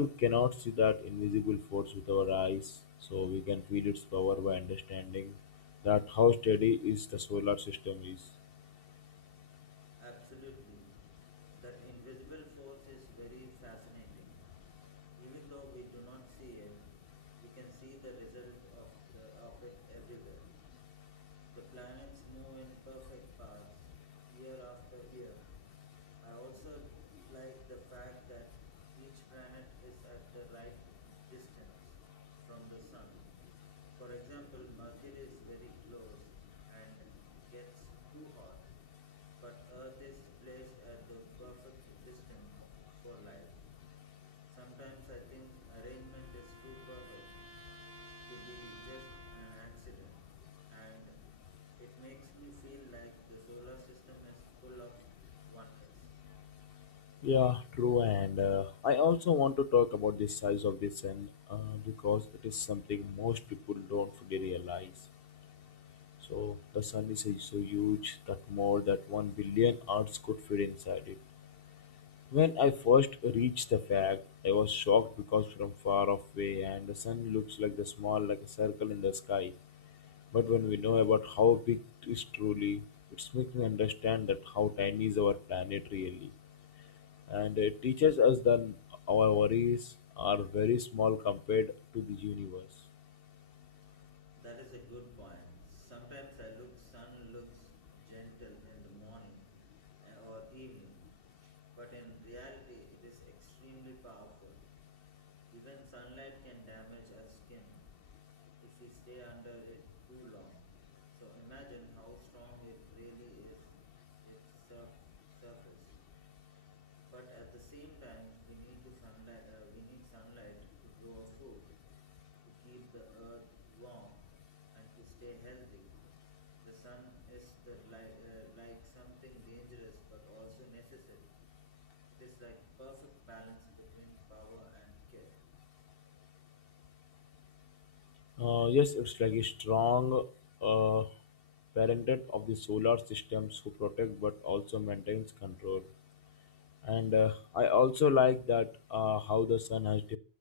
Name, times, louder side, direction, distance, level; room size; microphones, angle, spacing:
voice 1, 0.0-2.6 3.1-5.3 5.8-8.2 57.2-63.4 63.7-64.9 66.3-71.1 72.3-79.5 80.3-82.8 83.2-86.3 87.3-88.7 89.1-89.8 90.2-92.6 138.4-140.2 140.6-141.1 141.8-145.8 146.8-150.2, left 7 dB, 60° left, 0.8 m, -30 dB
voice 2, 10.0-11.2 11.5-17.1 17.4-20.6 21.5-23.9 24.3-25.5 25.9-31.9 32.5-33.4 34.0-38.8 39.4-42.7 43.0-43.7 44.5-47.5 48.3-56.1 61.5-61.6 71.7-71.8 93.7-94.0 94.4-104.7 105.5-108.0 108.6-110.8 111.1-113.9 114.2-116.0 117.1-121.8 122.5-124.3 124.7-126.0 126.6-131.3 132.2-135.5, equal, 65° right, 3.6 m, -54 dB
sound 1, 45.2-49.9, right 2 dB, 90° right, 3.9 m, -55 dB
15.0 x 5.0 x 6.3 m
omnidirectional pair, 1.2 m